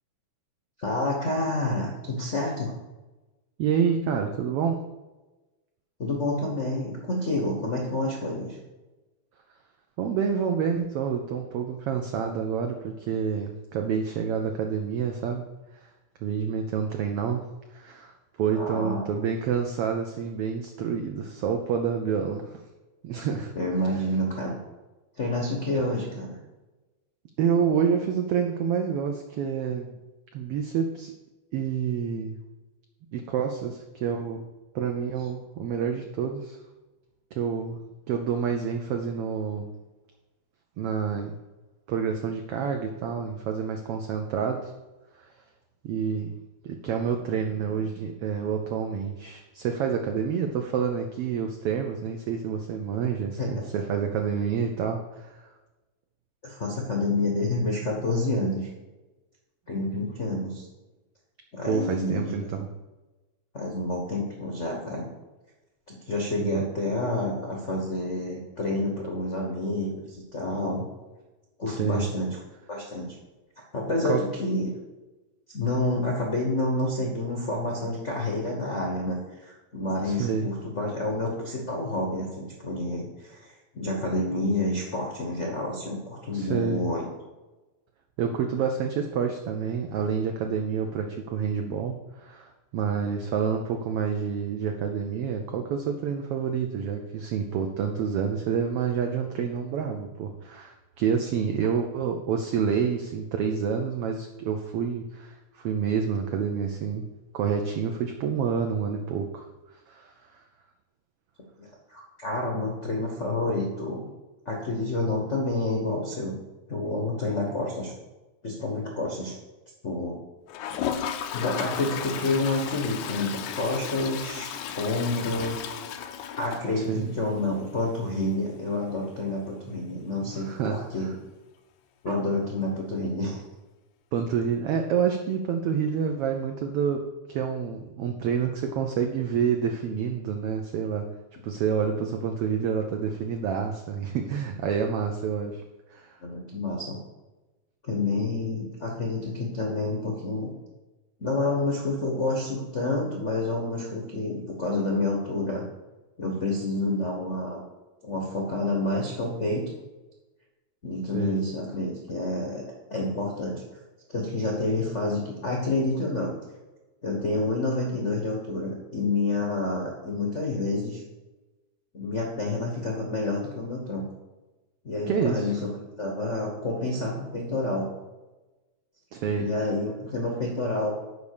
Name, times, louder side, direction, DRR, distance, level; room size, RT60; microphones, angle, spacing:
voice 1, 0.8-2.7 6.0-8.6 18.5-19.0 23.5-24.6 25.2-26.4 53.4-53.5 56.4-58.7 59.7-60.6 61.5-62.5 63.5-65.1 65.9-70.8 71.6-72.3 72.7-73.1 73.7-74.7 75.5-83.5 83.7-87.1 111.6-114.0 114.5-116.4 116.7-117.9 118.4-119.3 119.8-120.2 121.3-125.6 126.4-131.1 132.0-133.4 146.2-147.0 147.8-150.5 151.2-155.6 156.2-157.6 158.0-159.6 160.8-162.6 162.9-163.6 164.1-166.3 167.0-171.0 171.9-174.0 174.8-177.9 179.4-181.0, left 2 dB, 60° left, -1 dB, 0.7 m, -28 dB
voice 2, 3.6-4.8 10.0-15.4 15.8-15.9 16.2-22.6 23.0-23.5 27.4-29.9 30.3-31.1 31.5-32.4 33.1-34.5 34.7-36.6 37.3-39.7 40.8-41.4 41.9-44.7 45.2-45.3 45.8-46.3 46.6-55.4 61.6-62.7 66.4-66.6 71.7-72.0 74.0-74.2 80.0-80.5 86.3-86.8 88.2-109.5 109.9-110.4 126.8-127.1 129.9-130.8 132.1-132.2 134.1-141.1 141.4-145.6 145.9-146.2 161.1-161.3 175.1-175.5 179.1-179.5, right 7 dB, 75° right, 4 dB, 1.4 m, -28 dB
Toilet flush, 120.5-127.2 127.5-127.6 127.8-127.9 128.2-128.3 130.8-130.9 132.2-132.3, left 9 dB, 90° left, 2.1 m, -34 dB
7.2 x 5.3 x 6.7 m, 1.1 s
omnidirectional pair, 3.3 m